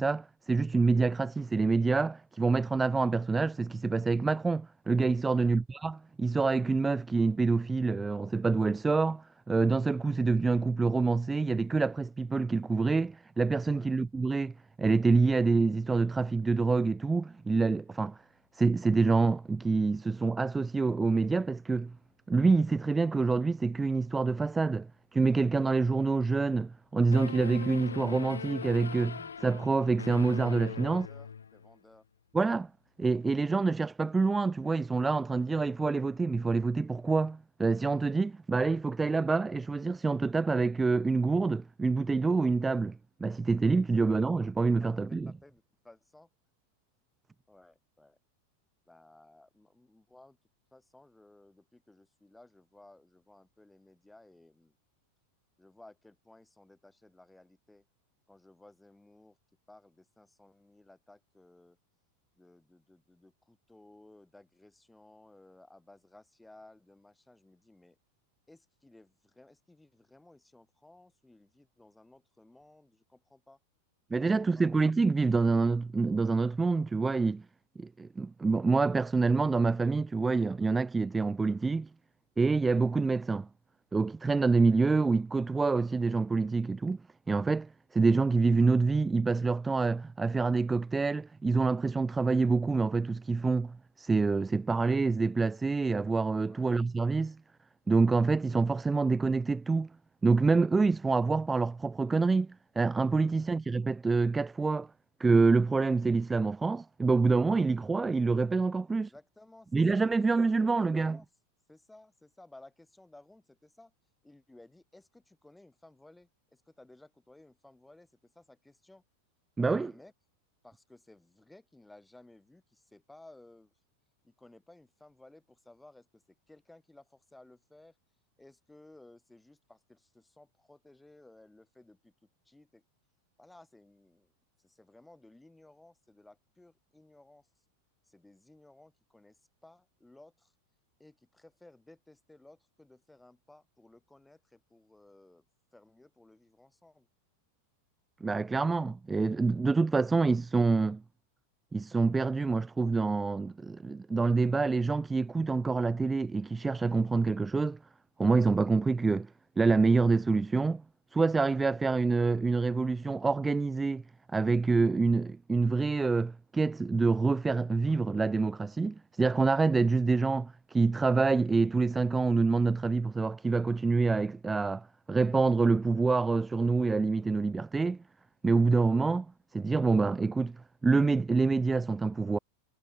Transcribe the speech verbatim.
ça, c'est juste une médiacratie. C'est les médias qui vont mettre en avant un personnage. C'est ce qui s'est passé avec Macron. Le gars, il sort de nulle part. Il sort avec une meuf qui est une pédophile. euh, on ne sait pas d'où elle sort. Euh, d'un seul coup, c'est devenu un couple romancé. Il n'y avait que la presse People qui le couvrait. La personne qui le couvrait, elle était liée à des histoires de trafic de drogue et tout. Il l'a- enfin, c'est c'est des gens qui se sont associés aux, aux médias parce que lui, il sait très bien qu'aujourd'hui, c'est qu'une histoire de façade. Tu mets quelqu'un dans les journaux jeune en disant qu'il a vécu une histoire romantique avec euh, sa prof et que c'est un Mozart de la finance. Voilà. Et, et les gens ne cherchent pas plus loin, tu vois, ils sont là en train de dire, ah, il faut aller voter, mais il faut aller voter pourquoi? Euh, si on te dit, bah allez, il faut que tu ailles là-bas et choisir si on te tape avec euh, une gourde, une bouteille d'eau ou une table. Bah si t'étais libre, tu dis, oh bah non, j'ai pas envie de me faire taper. Ouais, ouais. Bah, m- m- moi, de toute façon, je, depuis que je suis là, je vois, je vois un peu les médias et hum, je vois à quel point ils sont détachés de la réalité. Quand je vois Zemmour qui parle des cinq cent mille attaques euh, de, de, de, de- de couteaux, d'agressions euh, à base raciale, de machin, je me dis, mais est-ce qu'il est vrai, est-ce qu'il vit vraiment ici en France ou il vit dans un autre monde? Je comprends pas. Mais déjà, tous ces politiques vivent dans un autre, dans un autre monde, tu vois. ils- ils- bon, moi, personnellement, dans ma famille, tu vois, il y, il y en a qui étaient en politique et il y a beaucoup de médecins. Donc, ils traînent dans des milieux où ils côtoient aussi des gens politiques et tout. Et en fait, c'est des gens qui vivent une autre vie. Ils passent leur temps à, à faire des cocktails. Ils ont l'impression de travailler beaucoup, mais en fait, tout ce qu'ils font, c'est euh, c'est parler, se déplacer et avoir euh, tout à leur service. Donc, en fait, ils sont forcément déconnectés de tout. Donc, même eux, ils se font avoir par leurs propres conneries. Un un politicien qui répète euh, quatre fois que le problème c'est l'islam en France, et ben, au bout d'un moment, il y croit et il le répète encore plus. Exactement, Mais c'est il a ça. jamais vu un musulman, le gars. Exactement, c'est ça, c'est ça. Bah, la question d'Aaron, c'était ça. Il lui a dit, est-ce que tu connais une femme voilée? Est-ce que tu as déjà côtoyé une femme voilée? C'était ça sa question. Bah Et oui. le mec, parce que c'est vrai qu'il ne l'a jamais vu, qu'il sait pas, euh, il connaît pas une femme voilée pour savoir est-ce que c'est quelqu'un qui l'a forcé à le faire, est-ce que euh, c'est juste parce qu'elle se sent protégée, euh, elle le fait depuis toute petite. et- Voilà, c'est une- c'est c'est vraiment de l'ignorance, c'est de la pure ignorance. C'est des ignorants qui connaissent pas l'autre et qui préfèrent détester l'autre que de faire un pas pour le connaître et pour euh, faire mieux pour le vivre ensemble. Bah clairement. Et de, de toute façon, ils sont, ils sont perdus, moi je trouve, dans, dans le débat. Les gens qui écoutent encore la télé et qui cherchent à comprendre quelque chose, pour moi, ils n'ont pas compris que là, la meilleure des solutions, soit c'est arriver à faire une, une révolution organisée avec euh, une, une vraie euh, quête de refaire vivre la démocratie. C'est-à-dire qu'on arrête d'être juste des gens qui travaillent et tous les cinq ans, on nous demande notre avis pour savoir qui va continuer à, ex- à répandre le pouvoir euh, sur nous et à limiter nos libertés. Mais au bout d'un moment, c'est de dire, bon ben, écoute, le mé- les médias sont un pouvoir.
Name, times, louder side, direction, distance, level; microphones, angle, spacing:
voice 1, 0.0-14.5 14.8-18.2 18.5-22.0 22.3-31.1 32.3-32.7 33.0-45.3 74.1-77.4 77.8-81.9 82.4-83.5 83.9-87.0 87.3-97.4 97.9-99.9 100.2-102.5 102.7-104.9 105.2-109.1 109.7-111.2 119.6-119.9 148.2-151.0 151.7-157.8 158.2-159.3 159.6-160.8 161.1-164.0 164.3-178.0 178.4-179.3 179.5-182.4, right 4 dB, 10° right, 1.1 m, -27 dB
voice 2, 5.2-5.5 13.6-13.9 30.7-32.1 43.8-44.0 44.7-46.3 47.5-48.2 48.9-50.4 50.7-54.7 55.6-57.8 58.3-59.4 59.7-61.8 62.4-68.0 68.5-73.6 74.2-74.7 96.4-96.7 103.1-103.5 108.7-110.2 110.6-111.3 111.7-113.9 114.2-119.0 119.7-120.1 120.6-123.7 124.2-128.0 128.4-132.1 132.4-132.8 133.4-134.3 134.6-137.5 138.0-140.5 141.0-145.4 145.7-147.1, left 2 dB, 5° left, 6.5 m, -58 dB
sound 1, 27.1-31.8, left 6 dB, 70° left, 1.6 m, -40 dB
figure-of-eight pair, 90°, 0 cm